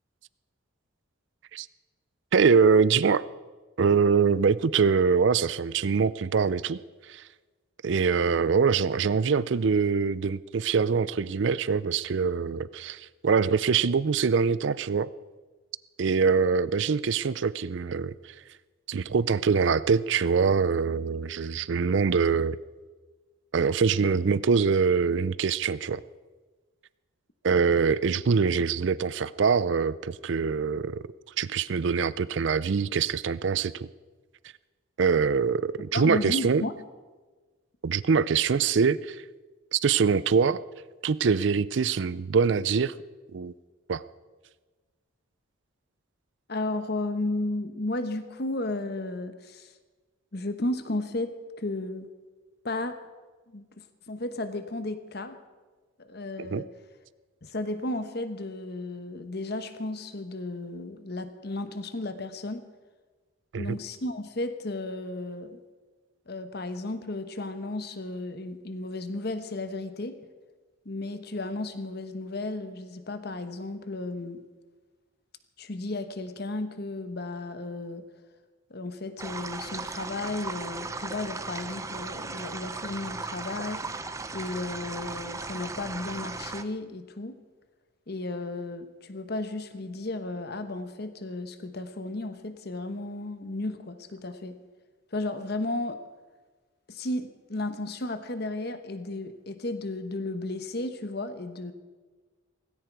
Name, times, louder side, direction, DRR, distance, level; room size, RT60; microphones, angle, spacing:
voice 1, 2.3-3.2 3.8-6.8 7.1-7.2 7.8-15.1 16.0-18.1 18.9-22.6 23.5-26.0 27.4-31.0 31.4-33.9 35.0-36.6 37.8-39.2 39.7-40.6 41.0-42.9 43.3-43.5 43.9-44.0 56.4-56.6 63.5-63.8, right 5 dB, 60° right, 18 dB, 0.4 m, -24 dB
voice 2, 35.9-36.7 46.5-49.7 50.3-52.1 52.6-53.0 53.5-53.6 54.1-55.4 56.0-56.7 57.4-62.7 63.6-65.6 66.3-70.2 70.8-74.4 75.6-78.1 78.7-83.8 84.3-87.4 88.1-94.6 95.1-96.0 96.9-101.7, left 2 dB, 50° left, 10 dB, 1.1 m, -34 dB
sound 1, 79.2-86.6, right 3 dB, 15° right, 0.6 m, -37 dB
17.5 x 16.0 x 4.7 m, 1.3 s
head